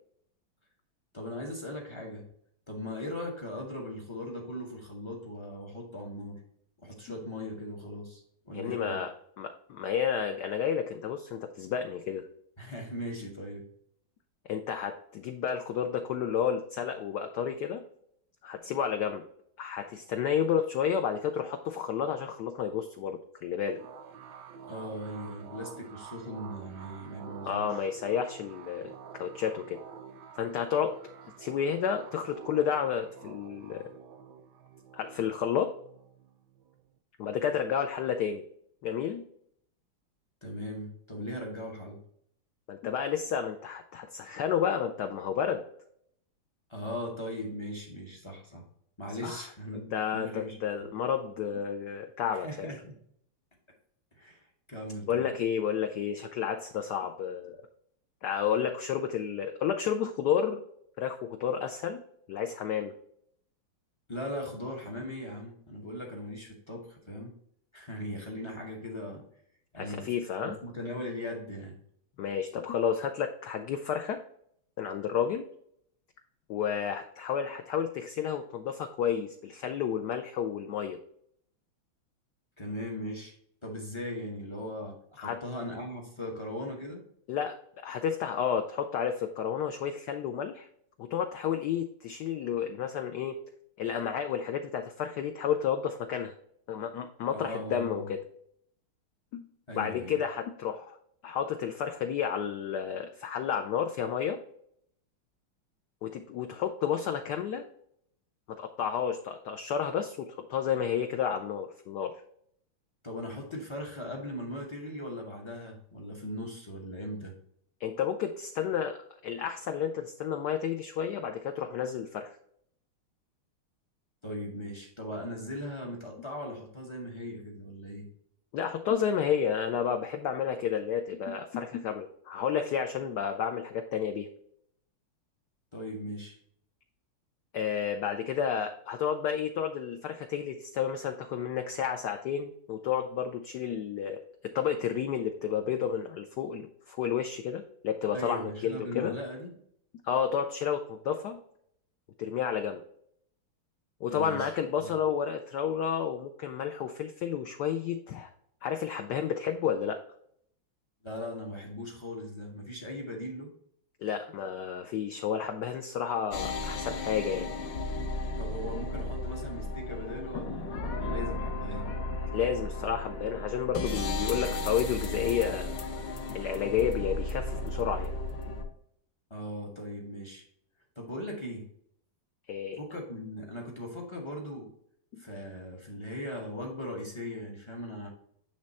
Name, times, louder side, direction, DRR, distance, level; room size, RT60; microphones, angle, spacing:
voice 1, 1.1-2.3 2.7-6.4 6.8-9.0 12.6-13.6 24.7-27.9 40.4-42.0 46.7-48.6 49.0-50.9 52.3-53.0 54.1-55.3 64.1-67.4 67.7-69.2 69.7-71.8 82.6-83.3 83.6-87.0 97.3-98.1 99.7-100.2 113.0-117.3 124.2-128.1 135.7-136.4 148.1-149.5 154.1-154.5 154.8-154.9 161.0-163.5 168.4-171.9 179.3-180.4 181.0-181.7 182.8-184.7 185.2-188.1, left 1 dB, 45° left, -1 dB, 0.3 m, -39 dB
voice 2, 8.5-9.1 9.4-12.3 14.5-17.8 18.4-19.2 19.6-23.8 27.5-29.8 30.4-31.0 31.4-33.9 35.0-35.7 37.2-38.4 38.8-39.2 42.7-45.6 49.2-49.4 49.9-52.7 55.1-57.6 58.2-60.6 61.0-62.0 62.3-62.9 69.8-70.6 72.2-74.2 74.8-75.5 76.5-81.0 85.2-85.4 87.3-87.5 87.8-90.7 91.0-93.4 93.8-96.3 96.7-98.2 99.3-99.5 99.7-101.0 101.2-104.4 106.0-107.6 108.6-112.2 117.8-122.3 128.5-134.3 137.5-149.2 150.0-151.4 152.2-152.8 154.0-158.3 158.6-160.0 164.0-167.5 172.3-175.8 176.3-178.1 182.5-182.8 185.1-185.2, left 8 dB, 85° left, 6 dB, 0.9 m, -31 dB
sound 1, 23.7-37.0, right 7 dB, 70° right, 1.0 m, -49 dB
sound 2, 166.3-178.6, left 2 dB, 65° left, 1.5 m, -34 dB
8.8 x 3.2 x 4.1 m, 0.68 s
omnidirectional pair, 2.4 m